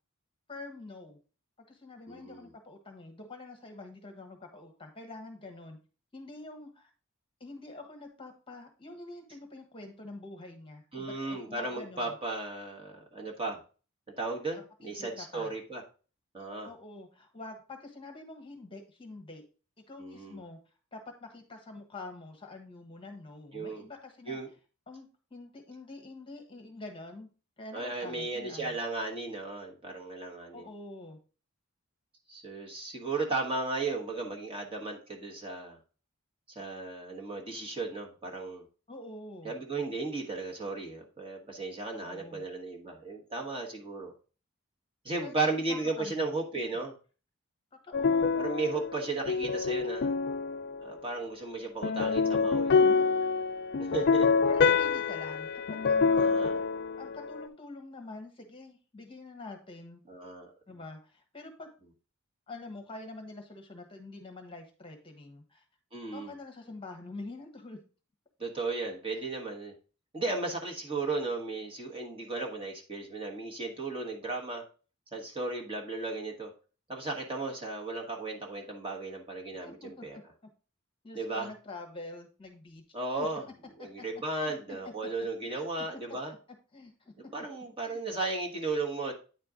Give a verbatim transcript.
Firm no. Pagka sinabi mo, "Hindi ako Mm. nagpapautang, eh." Dun ka na nga sa iba, hindi talaga ako nagpapautang, kailangan gano'n. Hindi yung hindi ako nagpapa yung hinihintay mo pa yung kuwento ng buhay niya, kumbaga Hmm, hindi parang gano'n. magpapa-ano pa, anong tawag dun? May Papapikit sad ka pa. story pa, oo. Oo, 'wag. Pagka sinabi mong hindi, hindi. Ikaw Hmm. mismo dapat makita sa mukha mo, sa anyo mo na no. May Yung iba kasi na, yung "Ay hindi, hindi, hindi." i yung gano'n. Kaya naman Ay, ay may ano siya, samantalan. alanganin, oo, parang alanganin. Oo. So, siguro tama nga yun, kumbaga maging adamant ka dun sa sa ano mo, desisyon 'no, parang Oo. sabi ko, "Hindi, hindi talaga, sorry, ah, pa pasensya ka na, hanap ka Oo. na lang ng iba." Yun, tama siguro. Kasi Kahit parang binibigyan pa siya ng magpapakampo. hope, eh, 'no? Totoo. Parang may hope pa siya nakikita sa'yo na, ah, parang gusto mo siyang pautangin somehow, eh. Pero pipili ka lang kapagka Oo. ang katulong-tulong naman, sige bigay na natin, Oo. 'di ba? Pero 'pag Hmm. alam mo kaya naman nila solusyonan at hindi naman life threatening, doon ka Mm. na lang sa simbahan humingi ng tulong. Totoo yan, puwede naman, eh. Hindi, ang masakit siguro 'no, may sigu eh, hindi ko alam kung na-experience mo na, humingi siya ng tulong, nagdrama, sad story, bla, bla, bla, ganito. Tapos nakita mo sa walang kakuwenta-kuwentang bagay lang pala ginamit yung pera, 'di Diyos ko, ba? nag-travel, nag-beach. Oo, nag-rebond, na kung ano-anong ginawa, 'di ba? Yung parang parang nasayang yung tinulong mo.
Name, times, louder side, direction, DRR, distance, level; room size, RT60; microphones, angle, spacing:
voice 1, 0.5-1.2 1.7-5.8 6.1-6.9 7.4-12.2 14.5-15.5 16.6-19.4 19.9-20.6 20.9-24.4 24.9-27.3 27.6-28.8 30.5-31.2 38.9-39.5 41.9-42.4 45.2-45.3 45.7-46.3 47.8-48.3 52.8-53.1 54.3-56.6 57.0-60.0 60.7-61.7 62.5-65.6 66.1-67.8 69.1-69.2 79.6-80.2 81.0-82.8 83.2-83.3 84.0-84.1 84.4-84.9 85.4-85.8 86.7-87.1 87.8-88.0, left 2 dB, 25° left, 5 dB, 1.2 m, -46 dB
voice 2, 2.1-2.5 10.9-13.6 14.1-15.8 16.3-16.7 20.0-20.4 23.5-23.9 24.3-24.5 27.7-30.7 32.3-35.8 36.5-38.6 39.4-44.1 45.0-46.9 48.3-50.1 50.8-52.8 53.8-54.3 56.1-56.6 60.1-60.5 65.9-66.3 68.4-69.7 70.1-74.6 75.1-76.5 76.9-80.2 81.1-81.5 82.9-83.4 83.8-86.3 87.2-89.1, right 3 dB, 25° right, 0 dB, 1.4 m, -35 dB
sound 1, 47.9-51.0 51.8-57.5, left 5 dB, 50° left, 0.4 m, -27 dB
9.2 x 4.3 x 3.8 m, 0.36 s
head